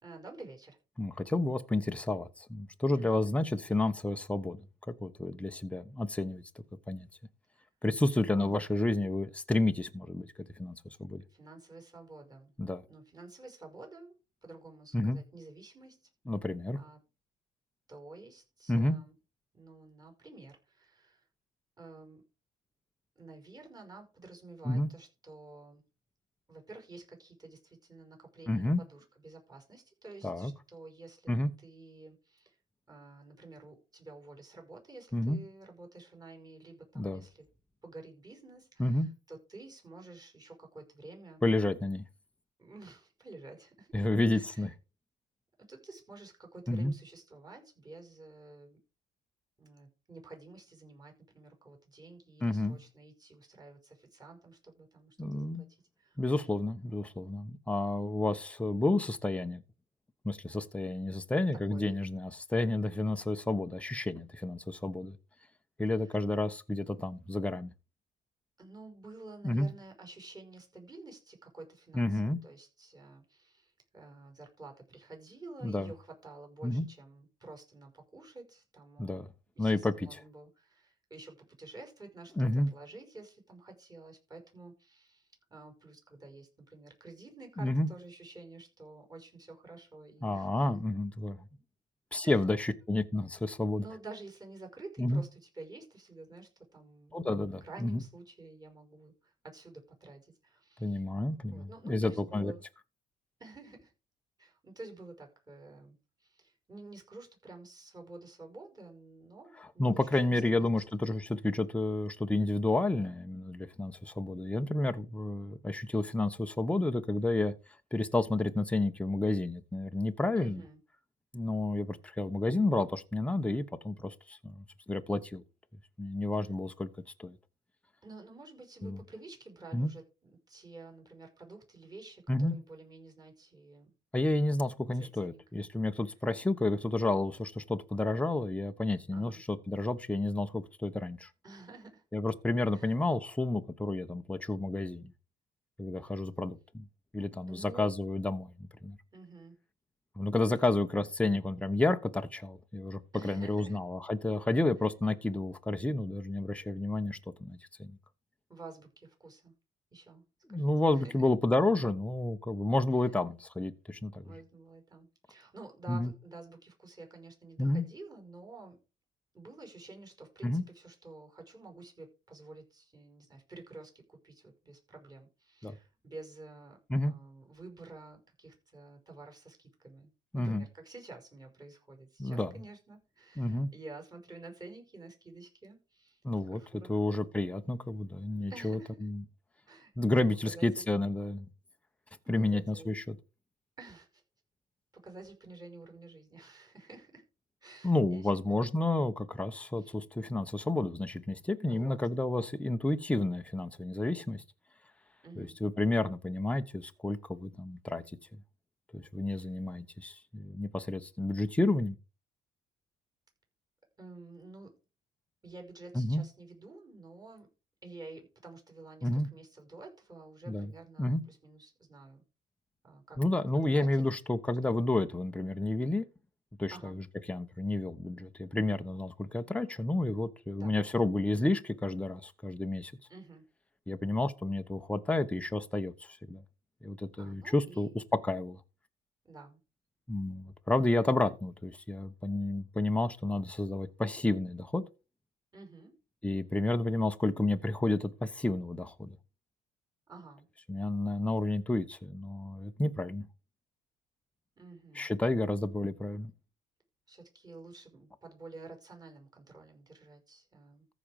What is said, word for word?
А, Добрый вечер. М, Хотел бы у вас поинтересоваться, м, что же для вас значит финансовая свобода? Как вот вы для себя оцениваете такое понятие? Присутствует ли оно в вашей жизни? Вы стремитесь, может быть, к этой финансовой свободе? Финансовая свобода. Да. Ну, финансовая свобода, по-другому Мгм. сказать, независимость. Например. А, то есть, Мгм. а, ну, например, наверное, она подразумевает Мгм. то, что, во-первых, есть какие-то действительно накопления, Мгм. подушка безопасности, то есть, Так. что если Мгм. ты, а, например, у тебя уволят с работы, если Мгм. ты работаешь в найме, либо там, Да. если погорит бизнес, Мгм. то ты сможешь еще какое-то время Полежать на ней полежать. и увидеть сны. То ты сможешь какое-то время Мгм. существовать без э, м, необходимости занимать, например, у кого-то деньги или Мгм. срочно идти устраиваться официантом, чтобы там что-то М, заплатить. Безусловно, безусловно. А у вас э, было состояние? В смысле состояние, не состояние как Такое, денежное, а состояние, да, финансовой свободы, ощущение этой финансовой свободы? Или это каждый раз где-то там, за горами? ну, было, Мгм. наверное, ощущение стабильности какой-то финансовой, Мгм. то есть э, э, зарплата приходила, Да. ее хватало больше, Мгм. чем просто на покушать, там, э, Да. Ну и естественно, попить. можно было еще попутешествовать, на что-то Мгм. отложить, если там хотелось, поэтому А, плюс, когда есть, например, кредитные карты, Мгм. тоже ощущение, что очень все хорошо. И, А, мгм. Такое псевдоощущение финансовой свободы. ну, даже если они закрыты и Мгм. просто у тебя есть, ты всегда знаешь, что там Ну в да-да-да. крайнем Мгм. случае я могу отсюда потратить. Понимаю, Вот. понимаю. Ну, ну, Из то этого есть было, конвертика. ну, то есть было так, э, не, не скажу, что прям свобода-свобода, но, но Ну, по крайней ощущение мере, я думаю, что стабильности. это же всё-таки чё-то что-то индивидуальное именно для финансовой свободы. Я, например, э, ощутил финансовую свободу- это когда я перестал смотреть на ценники в магазине. Это, наверно, неправильно, Мгм. но я просто приходил в магазин, брал то, что мне надо, и потом просто, с собственно говоря, платил. То есть мне не важно было, сколько это стоит. Но, но, может быть, вы по Вот. привычке брали Мгм. уже те, например, продукты или вещи, Мгм. которые более-менее знаете А я и не знал, сколько они ц- стоят. ценник. Если у меня кто-то спросил, когда кто-то жаловался, что что-то подорожало, я понятия не имел, что Ага. что-то подорожало, потому что я не знал, сколько это стоит раньше. Я просто примерно понимал сумму, которую я там плачу в магазине, когда хожу за продуктами. Или там Ну, заказываю домой, например. мгм. Ну, когда заказываю, как раз ценник, он прям ярко торчал, я уже, по крайней мере, узнал. А хотя ходил, я просто накидывал в корзину, даже не обращая внимания, что там на этих ценниках. В азбуке вкуса еще, Ну, в скажите. "Азбуке" было подороже, но как бы можно было и там сходить точно так же. Можно было и там. Ну, да, Мгм. в- до азбуки вкуса я, конечно, не Мгм. доходила, но было ощущение, что, в Мгм. принципе, все, что хочу, могу себе позволить, э, не знаю, в перекрестке купить вот без проблем, Да. без э, Мгм. а, выбора каких-то товаров со скидками. Мгм. Например, как сейчас у меня происходит. Сейчас, Да. конечно, Мгм. я смотрю и на ценники, и на скидочки Ну с вот, это Карфура. уже приятно, как бы, да. Нечего там грабительские Показатель, цены, да, применять на свой показатель, счет. показатель понижения уровня жизни. Ну, Я считаю. возможно, как раз отсутствие финансовой свободы в значительной степени, именно Вот. когда у вас интуитивная финансовая независимость. То Мгм. есть вы примерно понимаете, сколько вы там тратите. То есть вы не занимаетесь э, непосредственным бюджетированием. Эм, ну, я бюджет Мгм. сейчас не веду, но я и потому что вела Мгм. несколько месяцев до этого, уже Да. примерно Мгм. плюс-минус знаю, а, как Ну да, ну как я имею в виду, тратить, что когда что вы до этого, например, не вели, точно Ага, так же, как я, например, не вел бюджет, я примерно знал, сколько я трачу, ну и вот э, у да. меня все равно были излишки каждый раз, каждый месяц. Мгм. Я понимал, что мне этого хватает и еще остается всегда. И вот А, это ну чувство и успокаивало. да. М, вот. Правда, я от обратного, то есть я пони понимал, что надо создавать пассивный доход Мгм. и примерно понимал, сколько мне приходит от пассивного дохода. Ага. То есть у меня на на уровне интуиции, но это неправильно. Мгм. Считать гораздо более правильно. Все-таки лучше м, под более рациональным контролем держать, э,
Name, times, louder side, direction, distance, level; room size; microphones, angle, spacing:
voice 1, 0.0-0.8 2.9-3.2 8.4-8.6 11.3-12.5 12.9-16.1 16.8-17.0 17.9-19.1 19.5-21.3 21.8-22.2 23.2-25.8 26.5-31.3 31.6-32.6 32.9-37.5 37.8-41.4 42.6-44.7 45.7-48.8 49.6-56.4 61.7-61.9 66.0-66.2 68.6-79.3 79.6-90.8 92.2-92.5 93.8-97.2 97.6-101.0 101.5-102.6 103.4-103.9 104.4-110.8 120.4-120.8 126.4-126.5 128.0-133.9 134.9-135.7 139.1-139.4 141.4-142.0 142.7-142.9 147.5-147.9 149.1-149.6 153.1-153.8 158.5-159.5 159.9-160.2 160.5-161.3 162.9-163.1 164.2-168.8 169.3-186.2 186.5-187.0 188.5-189.1 189.7-190.9 192.4-193.0 193.8-194.2 195.0-197.2 197.6-198.6 199.7-199.9 201.7-202.0 205.2-205.6 209.3-209.6 214.0-214.8 215.4-217.5 217.8-222.2 222.8-223.2 223.5-224.0 224.6-224.9 226.7-227.0 230.5-230.8 233.1-233.4 237.2-238.0 239.2-239.6 245.5-245.9 250.1-250.5 254.6-255.1 257.1-260.9, right 3 dB, 20° right, 5.4 m, -51 dB
voice 2, 1.0-4.6 4.9-6.4 6.9-7.1 7.8-10.3 10.6-11.2 12.6-12.8 14.9-15.2 16.3-16.8 18.7-19.0 24.6-24.9 28.5-28.8 30.2-30.5 31.3-31.5 35.1-35.4 37.0-37.2 38.8-39.1 41.4-42.0 43.9-44.7 46.7-46.9 52.4-52.8 55.2-55.6 56.2-59.6 60.2-65.2 65.8-67.7 69.4-69.7 71.9-72.4 75.6-75.9 76.6-76.9 79.0-79.3 79.6-79.9 82.4-82.7 87.6-87.9 90.2-91.4 92.1-93.8 95.0-95.2 97.1-98.0 100.8-102.5 109.8-117.5 117.9-120.6 121.3-125.4 126.0-126.9 127.2-127.4 128.8-129.0 129.7-129.9 132.3-132.6 134.1-141.3 142.1-145.1 145.8-146.9 147.1-149.0 150.2-158.0 160.5-164.3 165.9-166.1 167.6-167.9 170.4-170.6 175.6-175.7 176.9-177.1 180.3-180.6 182.2-182.5 183.4-183.7 186.2-186.6 186.9-189.2 190.0-191.5 192.3-193.2 197.8-204.4 205.4-208.0 208.9-211.9 215.9-216.2 219.0-219.3 220.5-220.7 221.0-221.2 223.2-226.0 226.6-232.9 233.9-236.4 236.8-238.6 240.1-244.8 246.2-249.2 250.7-253.3 254.9-256.3, left 2 dB, 5° left, 0.9 m, -31 dB
14.5 x 5.1 x 4.8 m
cardioid pair, 110°, 17 cm